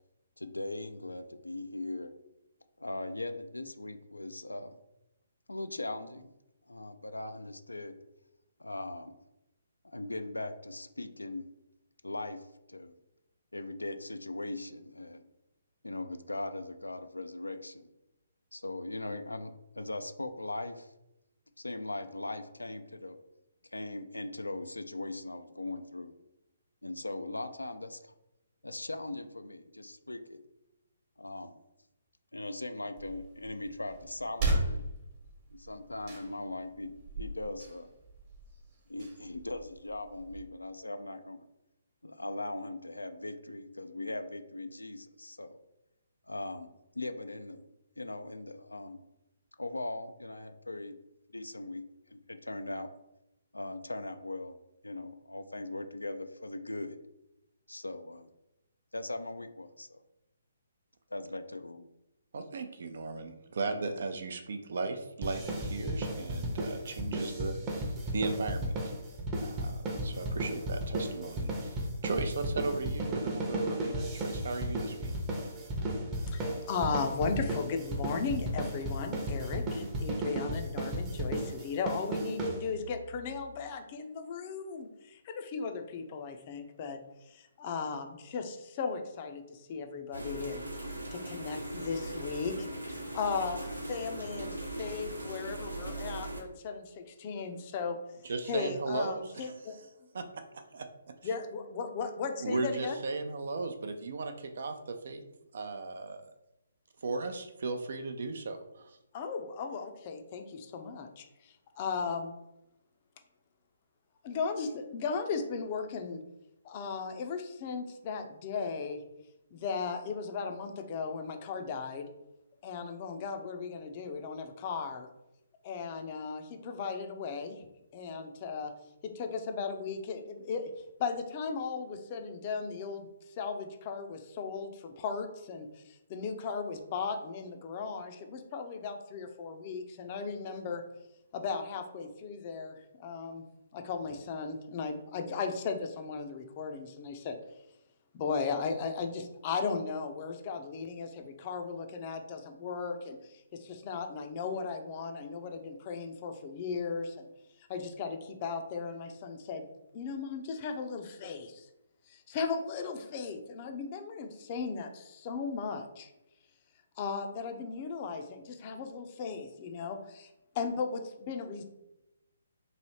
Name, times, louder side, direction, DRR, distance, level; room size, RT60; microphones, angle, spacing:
voice 1, 0.4-2.1 2.8-4.8 5.5-6.3 6.7-7.9 8.6-9.2 9.8-11.5 12.0-12.9 13.5-15.3 15.8-17.9 18.5-20.9 21.6-23.2 23.7-26.1 26.8-28.1 28.6-30.4 31.2-31.5 32.3-34.8 35.5-37.9 38.9-41.4 42.0-45.5 46.3-46.7 46.9-47.6 48.0-49.0 49.6-51.0 51.3-51.8 52.1-52.9 53.5-54.6 54.8-57.0 57.7-58.3 58.9-60.0 61.1-61.9, left 2 dB, 90° left, 9 dB, 0.3 m, -39 dB
spit take, 33.0-40.4, right 2 dB, 35° right, 1.1 m, -37 dB
voice 2, 62.3-68.7 69.4-75.1 98.2-99.5 100.1-101.3 102.4-105.2 105.5-106.2 107.0-109.0, right 3 dB, 60° right, 7 dB, 0.5 m, -36 dB
sound 1, 65.2-83.0, right 1 dB, 20° right, 0.7 m, -34 dB
voice 3, 76.3-87.0 87.3-90.6 91.1-98.0 98.5-100.1 101.2-103.0 109.1-112.3 114.2-116.2 116.6-119.0 119.5-122.1 122.6-125.1 125.6-127.7 127.9-128.7 129.0-130.7 131.0-140.8 141.3-143.4 143.7-147.4 148.1-157.3 157.7-159.6 159.9-161.7 162.1-166.1 167.0-170.3 170.5-171.6, left 5 dB, 35° left, 6 dB, 0.5 m, -36 dB
sound 2, 90.1-96.4, right 1 dB, 90° right, 0.8 m, -39 dB
3.2 x 2.7 x 4.1 m, 0.91 s
figure-of-eight pair, 140°, 0 cm